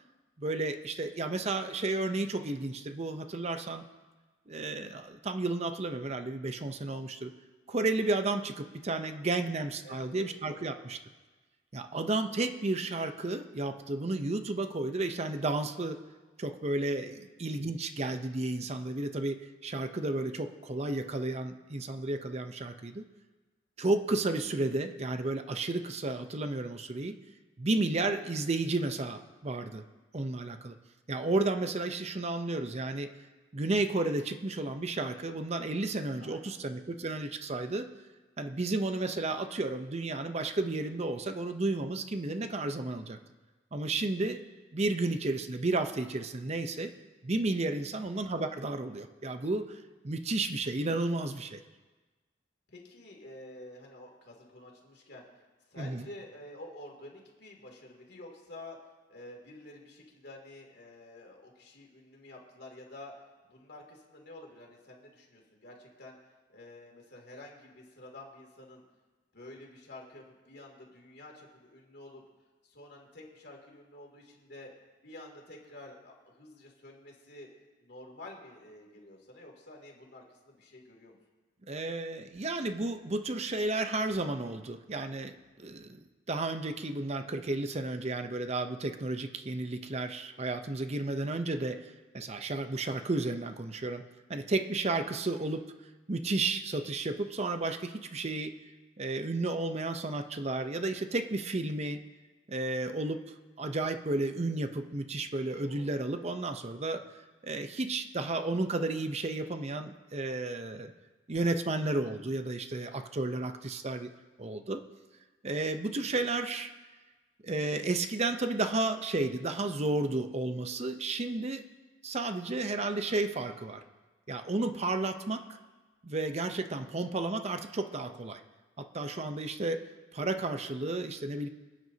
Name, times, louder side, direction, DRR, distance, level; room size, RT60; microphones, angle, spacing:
voice 1, 0.4-3.9 4.5-7.3 7.7-11.0 11.7-16.0 16.4-23.0 23.8-27.1 27.6-29.8 30.1-30.8 31.1-33.1 33.5-37.9 38.4-43.2 43.7-44.4 44.7-46.9 47.2-51.6 55.8-56.0 81.7-86.0 86.3-94.0 94.3-95.6 96.1-98.5 99.0-102.0 102.5-103.2 103.6-107.0 107.4-110.9 111.3-114.1 114.4-114.8 115.4-116.7 117.4-121.6 122.0-123.8 124.3-125.4 126.0-128.4 128.8-129.8 130.1-131.5, right 2 dB, 35° right, 8 dB, 0.7 m, -32 dB
voice 2, 9.8-10.9 17.2-17.4 36.2-36.6 52.7-55.3 55.7-58.8 59.1-63.1 63.4-66.2 66.5-68.8 69.3-72.2 72.6-74.7 75.0-77.5 77.8-81.2 90.3-90.6 105.6-106.4 129.1-129.4, left 1 dB, 60° left, -1 dB, 2.8 m, -50 dB
26.5 x 9.3 x 2.8 m, 1.3 s
head